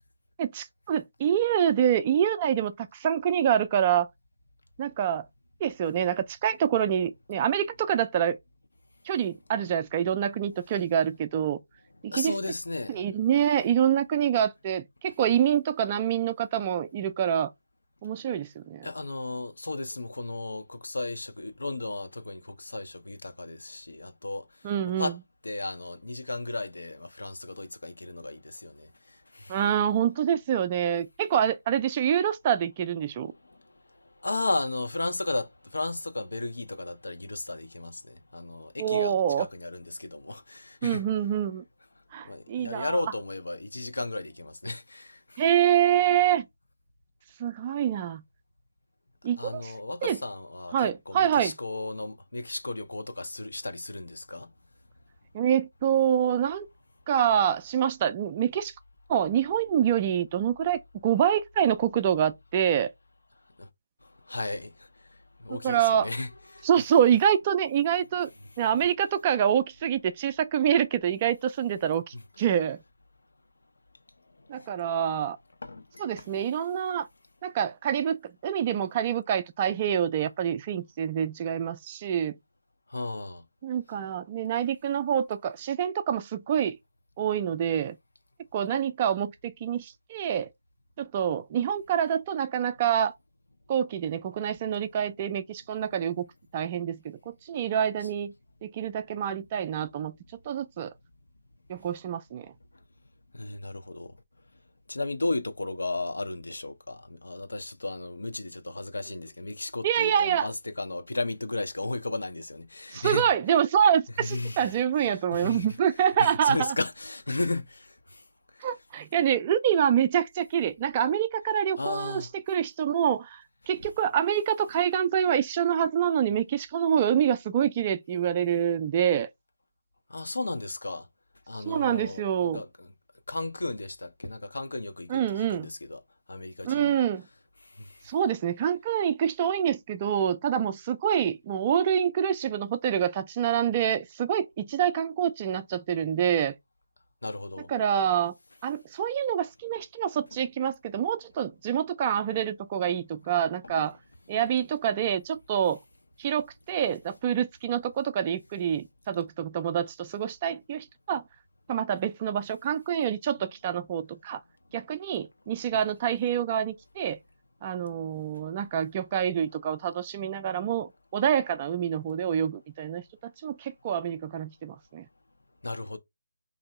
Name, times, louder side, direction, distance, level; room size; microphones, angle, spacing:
voice 1, 0.4-4.1 4.8-5.2 5.6-8.4 9.1-11.6 12.0-12.4 12.9-17.5 18.0-18.9 24.6-25.1 29.5-33.3 38.8-39.5 40.8-41.6 42.1-43.0 45.4-46.4 47.4-48.2 49.2-49.7 50.0-50.2 50.7-51.5 55.3-56.7 57.1-58.7 59.1-62.9 65.5-66.1 66.6-68.3 68.6-72.8 74.5-75.4 76.0-77.1 77.4-82.3 83.6-86.8 87.2-87.9 88.5-90.5 91.0-93.1 93.7-96.3 96.5-98.3 98.6-100.2 100.5-100.9 101.7-102.5 109.8-110.5 112.9-116.7 118.6-129.3 131.7-132.6 135.1-135.7 136.6-137.2 138.1-146.5 147.7-148.3 148.6-154.0 154.3-155.8 156.2-161.2 161.7-164.4 164.7-167.2 167.6-175.0, right 9 dB, 20° right, 0.3 m, -26 dB
voice 2, 12.1-13.0 18.8-24.4 25.0-25.2 25.4-28.9 29.3-29.6 34.2-41.0 42.3-45.2 49.4-54.5 64.3-64.7 65.4-66.7 74.5-74.7 75.6-76.0 82.9-83.4 103.3-104.1 104.9-113.3 114.2-114.7 115.3-115.7 116.2-117.9 121.8-122.3 130.1-131.1 131.5-132.9 133.3-136.0 136.3-137.0 137.8-137.9 147.2-147.7 153.7-153.8 175.6-176.0, left 2 dB, 85° left, 0.7 m, -34 dB
2.8 x 2.6 x 4.2 m
figure-of-eight pair, 170°, 0 cm